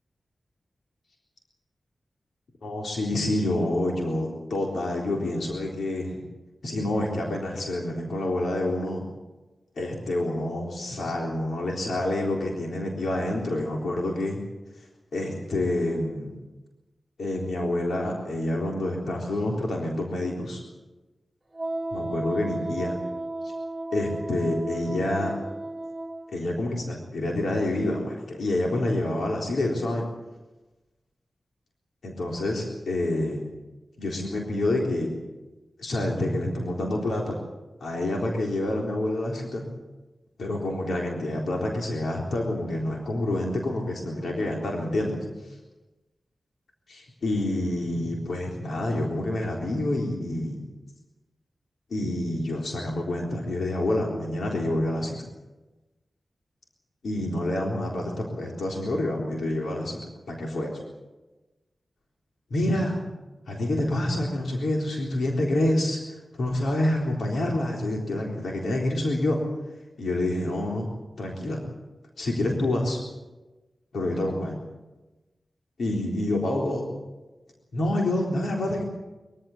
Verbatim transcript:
No, sí, sí, yo, yo, total, yo pienso de que, si no, es que apenas se meten con la abuela de uno, este, uno sale, uno le sale lo que tiene metido adentro. Yo me acuerdo que, este, eh, mi abuela, ella cuando estaba haciendo unos tratamientos médicos, me acuerdo que mi tía, este, ella, ella como que se la quería tirar de viva, marica, y ella pues la llevaba a la silla y tú sabes. Entonces, eh, yo sí me pido de que, o sea, de que le estamos dando plata a ella para que lleve a la, mi abuela a la cita, pero como que la cantidad de plata que se gasta como que no es congruente con lo que se tendría que gastar, ¿me entiendes? Y pues nada, yo como que me la pillo y, y, y yo sacando cuentas. Y yo le dije, abuela, mañana te llevo yo a la cita. Y no le damos la plata a esta, a esta señora y vamos y te llevo a la cita. ¿Para qué fue eso? Mira, ¿a ti qué te pasa? Que no sé qué, tú, si tú bien te crees, tú no sabes acompañarla, yo, yo la, la que tiene que ir soy yo. Y yo le dije, no, no, no, tranquila, si quieres tú vas, pero yo te acompaño. Y, y yo pago todo. No, yo, dame la plata. Que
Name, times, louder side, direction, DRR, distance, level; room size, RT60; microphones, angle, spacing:
voice 1, 2.6-6.2 6.6-9.0 9.8-14.4 15.1-16.3 17.2-20.6 21.9-23.0 23.4-23.5 23.9-25.3 26.3-30.1 32.0-33.4 34.0-35.1 35.8-37.4 37.8-39.6 40.4-45.3 46.9-50.6 51.9-55.2 57.0-60.0 60.3-60.7 62.5-63.0 63.5-69.4 70.0-70.9 71.2-71.6 72.2-73.0 73.9-74.6 75.8-76.9 77.7-78.8, left 1 dB, 80° left, 0 dB, 3.8 m, -27 dB
Wind instrument woodwind instrument, 21.5-26.3, right 2 dB, 10° right, 2.9 m, -34 dB
22.5 x 15.0 x 8.5 m, 1.1 s
wide cardioid pair, 85°, 0 cm